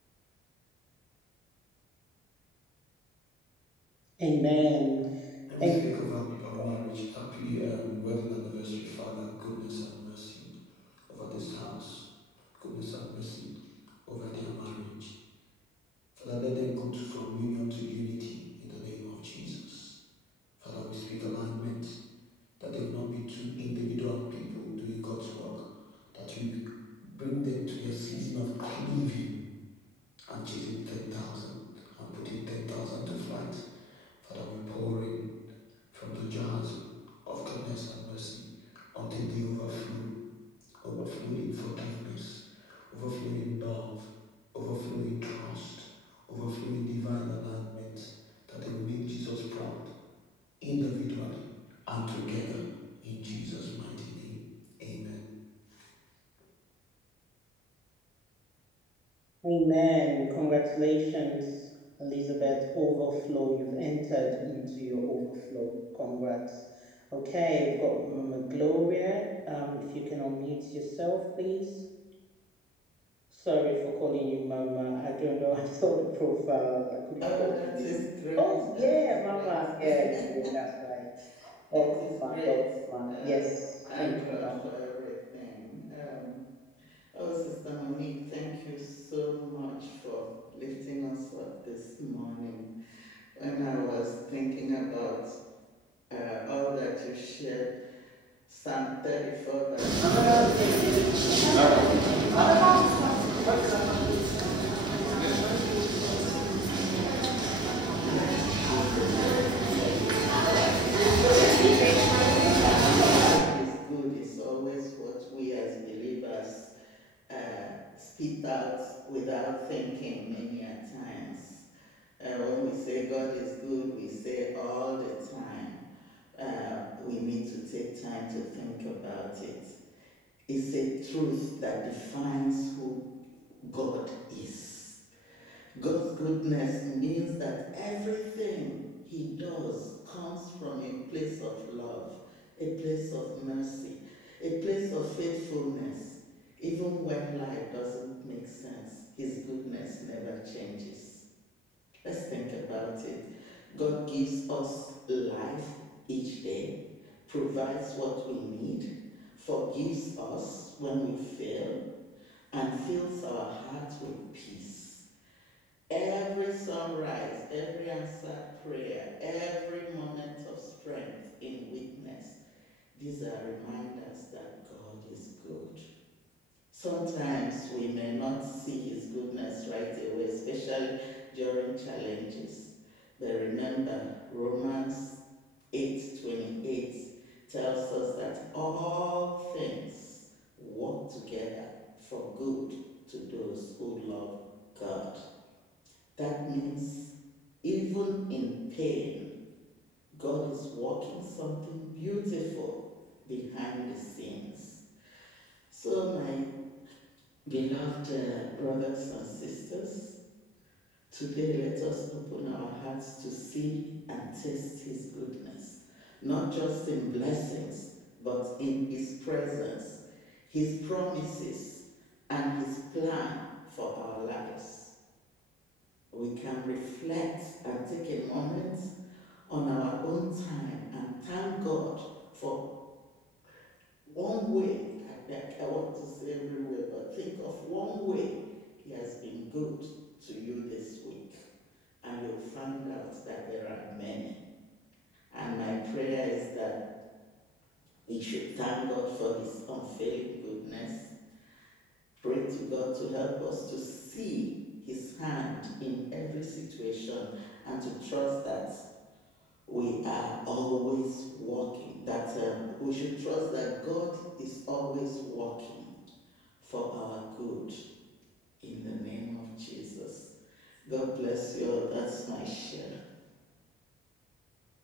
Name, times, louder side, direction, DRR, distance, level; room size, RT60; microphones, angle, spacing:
voice 1, 4.2-5.8 59.4-61.7 62.0-66.6 67.1-71.8 73.4-77.8 78.4-81.1 81.4-82.6 82.9-83.7 84.0-84.5, equal, 5° right, -5 dB, 1.1 m, -30 dB
voice 2, 5.5-10.5 11.1-12.0 12.6-13.5 14.1-15.1 16.2-19.9 20.6-22.0 22.6-25.6 26.1-26.6 27.2-29.5 30.3-31.6 31.9-35.3 35.9-36.8 37.3-38.4 38.9-40.1 40.8-44.1 44.5-45.7 46.3-48.1 48.5-49.8 50.6-51.4 51.8-52.7 53.0-54.4 54.8-55.3, left 2 dB, 85° left, -4 dB, 0.9 m, -37 dB
voice 3, 77.2-78.5 78.7-79.5 79.8-80.5 81.2-82.6 83.1-83.5 83.9-86.4 86.9-95.3 96.1-98.2 98.5-104.8 105.3-107.3 107.6-111.8 112.4-130.1 130.5-133.0 133.6-138.8 139.0-146.1 146.6-151.2 152.0-155.7 156.1-156.7 157.0-161.8 162.2-165.0 165.2-165.5 165.9-171.1 171.4-172.3 172.9-175.9 176.7-185.1 185.7-190.2 190.6-191.7 192.0-192.7 193.1-194.3 194.7-195.2 196.2-197.1 197.6-199.3 200.2-202.8 203.2-204.7 205.0-206.5 206.8-206.9 207.5-210.1 211.1-213.8 214.1-217.9 218.2-221.8 222.3-223.4 223.7-224.9 226.1-232.0 232.3-232.6 233.4-233.7 234.1-238.4 238.8-239.9 240.2-241.4 242.0-244.3 245.3-246.8 248.1-251.0 251.4-251.7 252.2-254.5 254.8-258.8 259.7-265.9 266.6-267.9 268.6-273.0, equal, 45° left, -10 dB, 1.3 m, -36 dB
sound 1, 99.8-113.4, right 2 dB, 25° right, 0.4 m, -24 dB
4.4 x 2.0 x 2.2 m, 1.4 s
cardioid pair, 90°, 20 cm